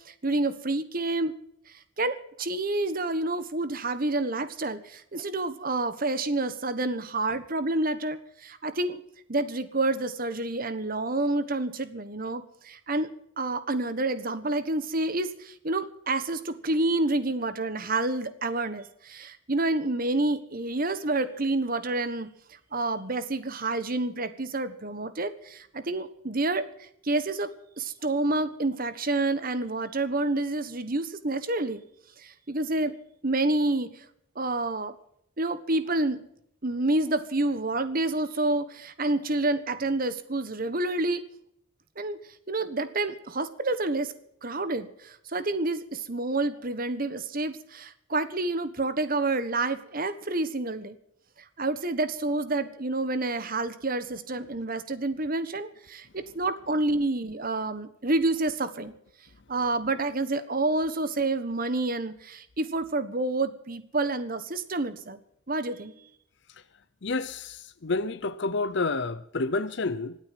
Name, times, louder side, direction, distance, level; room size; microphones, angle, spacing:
voice 1, 0.0-1.3 1.7-9.0 9.3-13.1 13.4-22.3 22.7-27.5 27.8-31.8 32.2-32.9 33.2-34.0 34.3-34.9 35.4-36.2 36.6-41.2 42.0-42.2 42.5-44.1 44.4-51.0 51.6-58.9 59.5-65.2 65.5-65.9, right 2 dB, 45° right, 1.3 m, -28 dB
voice 2, 67.0-70.2, left 3 dB, 55° left, 0.7 m, -29 dB
25.5 x 9.0 x 6.0 m
head